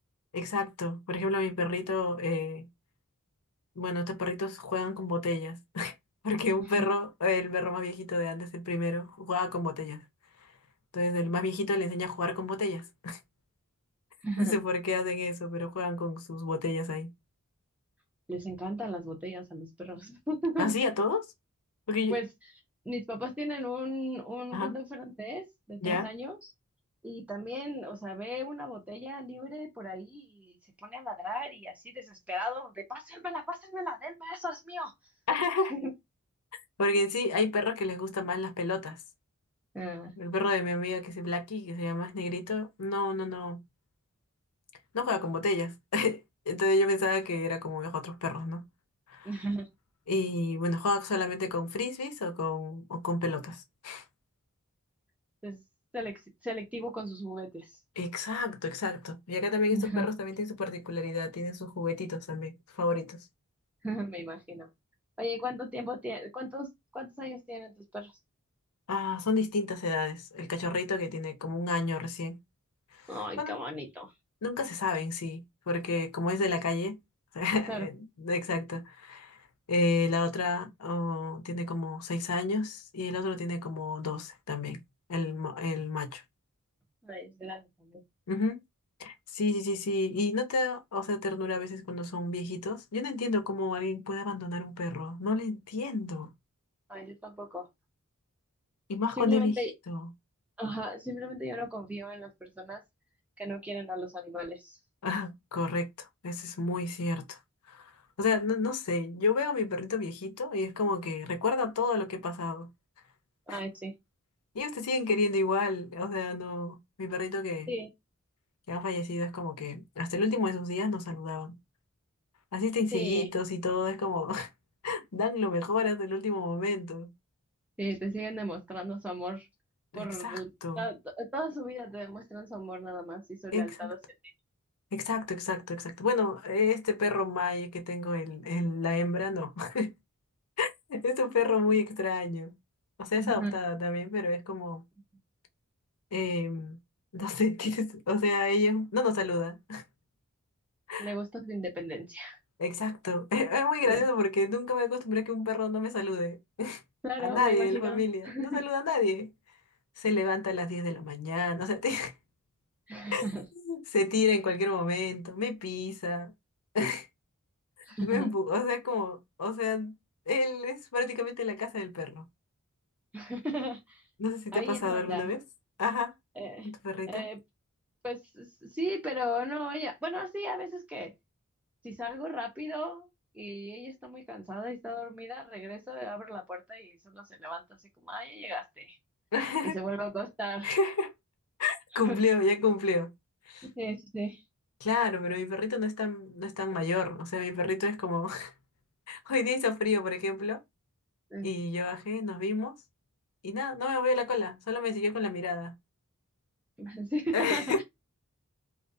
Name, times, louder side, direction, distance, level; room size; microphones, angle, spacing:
voice 1, 0.3-2.7 3.8-5.9 6.2-10.0 10.9-13.2 14.4-17.1 20.6-21.2 21.9-22.2 24.5-24.8 25.8-26.1 35.3-35.7 36.8-39.0 40.2-43.6 44.9-48.6 49.1-49.3 50.1-54.0 58.0-63.2 68.9-72.4 73.4-73.6 74.4-77.0 77.3-79.4 79.7-84.8 85.1-86.2 88.3-88.6 89.0-96.3 98.9-99.6 99.9-100.1 105.0-107.4 107.7-107.9 108.2-112.7 113.5-113.6 114.5-117.7 118.7-121.6 122.5-124.5 124.8-127.1 129.9-130.8 133.5-133.9 134.9-139.9 140.6-142.5 143.0-144.8 146.1-146.8 147.1-149.8 150.9-151.1 152.6-156.8 157.2-159.3 160.0-162.1 163.1-163.2 163.6-166.3 166.7-167.1 168.0-170.0 170.3-172.2 174.2-175.4 175.8-176.1 176.6-177.2 189.3-189.8 190.6-191.1 191.6-193.1 193.5-193.7 194.8-198.5 199.1-200.6 201.4-202.8 203.4-205.7 207.3-207.8, left 3 dB, 90° left, 0.6 m, -30 dB
voice 2, 14.2-14.6 18.3-20.8 22.1-22.3 22.8-26.4 27.0-34.9 35.7-35.9 39.7-40.1 49.2-49.7 55.4-55.6 55.9-57.7 59.7-60.1 63.8-64.7 65.2-68.1 73.1-74.1 77.7-77.9 87.0-88.0 96.9-97.7 99.2-99.7 100.6-102.8 103.4-104.8 113.5-113.9 117.7-117.9 122.9-123.3 127.8-129.5 129.9-134.0 143.2-143.5 151.0-152.4 153.9-154.0 157.0-158.6 162.9-163.4 167.8-168.3 173.1-174.0 174.5-175.3 176.4-176.7 177.1-177.4 178.0-181.1 181.8-183.1 183.3-187.6 188.0-189.0 189.6-190.8 191.9-192.2 193.8-194.4 201.3-201.5 206.8-207.7, equal, 5° right, 0.7 m, -36 dB
2.4 x 2.2 x 2.6 m
head